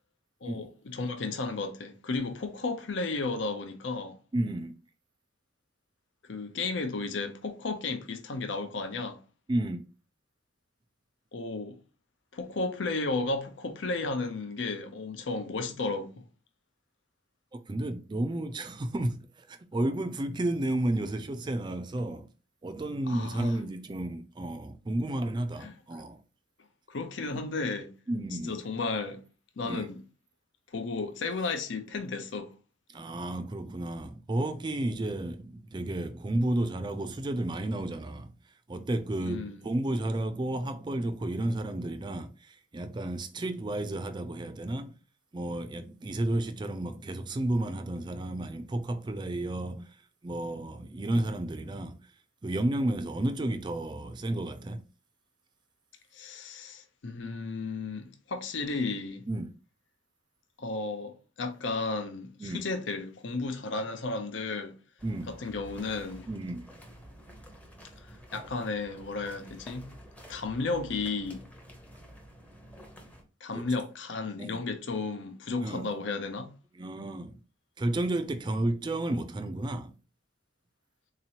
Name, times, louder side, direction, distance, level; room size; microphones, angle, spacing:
voice 1, 0.4-4.2 6.3-9.2 11.3-11.8 12.3-16.1 23.1-23.5 25.6-25.7 26.9-27.9 28.4-29.2 29.6-30.0 30.7-32.5 39.2-39.7 56.1-59.2 60.6-64.7 65.3-66.3 68.3-69.9 70.3-71.4 73.4-76.5, left 3 dB, 75° left, 0.6 m, -33 dB
voice 2, 4.3-4.7 9.5-9.8 17.5-22.3 22.6-26.2 28.1-28.6 29.6-29.9 32.9-38.3 38.7-44.9 45.3-50.0 50.2-52.0 52.4-54.8 59.3-59.5 62.4-62.6 65.0-65.3 66.3-66.7 73.5-73.7 74.4-74.6 75.6-75.9 76.8-77.4 77.8-79.9, right 1 dB, 25° right, 0.3 m, -32 dB
Parked Gondolas - Venice Italy, 65.0-73.2, equal, 10° left, 0.7 m, -50 dB
3.9 x 2.9 x 2.8 m
head